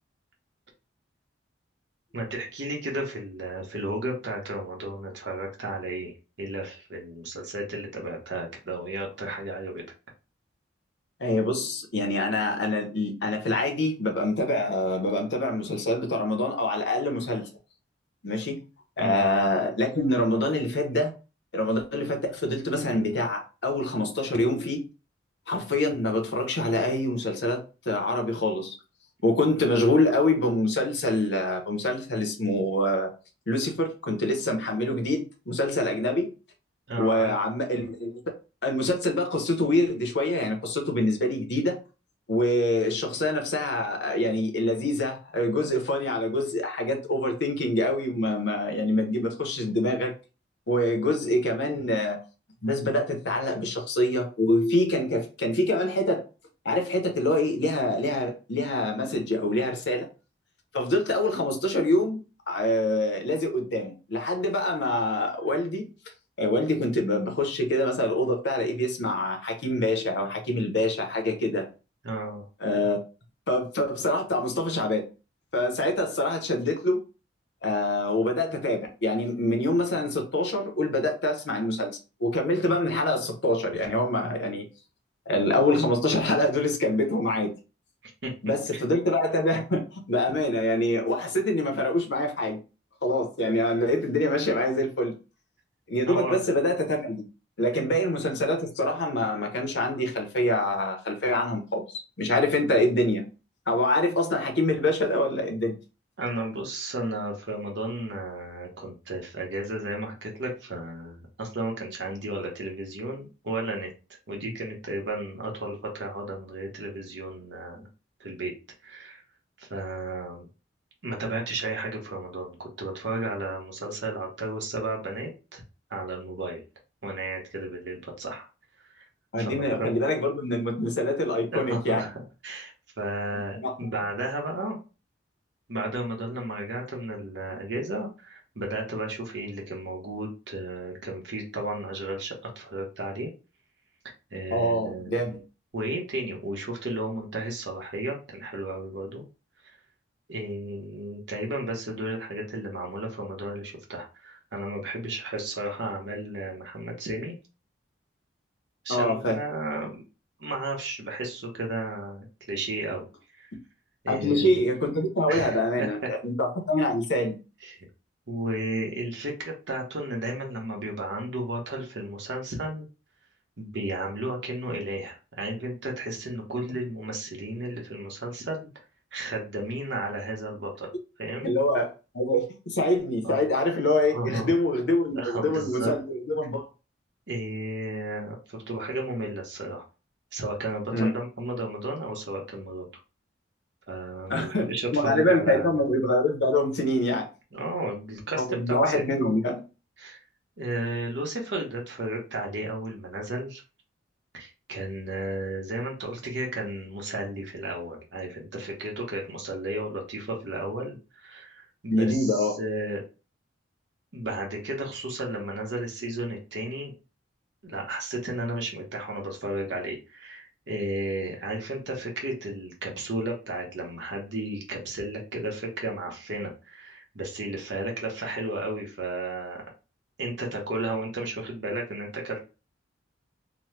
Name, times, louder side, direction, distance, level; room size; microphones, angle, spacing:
voice 1, 2.1-6.1 6.4-9.8 19.0-19.2 36.9-37.3 72.0-72.5 88.2-88.3 88.7-88.8 96.1-96.4 97.7-97.8 106.2-113.9 114.3-117.9 118.2-118.5 118.8-119.2 119.6-120.5 121.0-125.6 125.9-126.6 127.0-128.5 129.0-129.1 129.4-129.9 131.5-134.8 135.7-143.3 144.3-145.2 145.7-149.2 150.3-157.3 158.8-160.0 160.4-163.1 163.4-163.5 164.0-164.6 165.3-165.9 167.6-167.8 168.3-172.8 173.6-178.7 179.1-180.9 181.2-181.5 183.2-183.4 184.0-184.6 185.1-185.9 187.3-189.8 190.3-192.9 193.9-195.8 197.5-199.0 200.0-200.2 200.6-203.6 204.3-213.0 214.1-216.9 217.6-229.6 230.2-232.4, right 1 dB, 75° right, 1.0 m, -33 dB
voice 2, 11.2-17.5 18.2-18.6 19.0-21.1 21.5-24.9 25.5-28.7 29.2-33.1 33.5-36.3 37.0-38.2 38.6-41.8 42.3-50.1 50.7-52.2 52.6-56.2 56.6-60.1 60.7-65.9 66.4-71.7 72.6-73.0 73.5-75.0 75.5-77.0 77.6-84.6 85.3-87.5 88.4-92.6 93.0-95.1 95.9-97.2 97.6-103.3 103.7-105.8 129.3-132.0 133.5-133.7 144.5-145.4 158.9-159.4 164.1-167.4 181.4-186.6 190.9-191.1 194.3-197.3 198.4-199.6 211.9-212.6, left 1 dB, 70° left, 0.7 m, -25 dB
3.0 x 2.1 x 3.2 m
head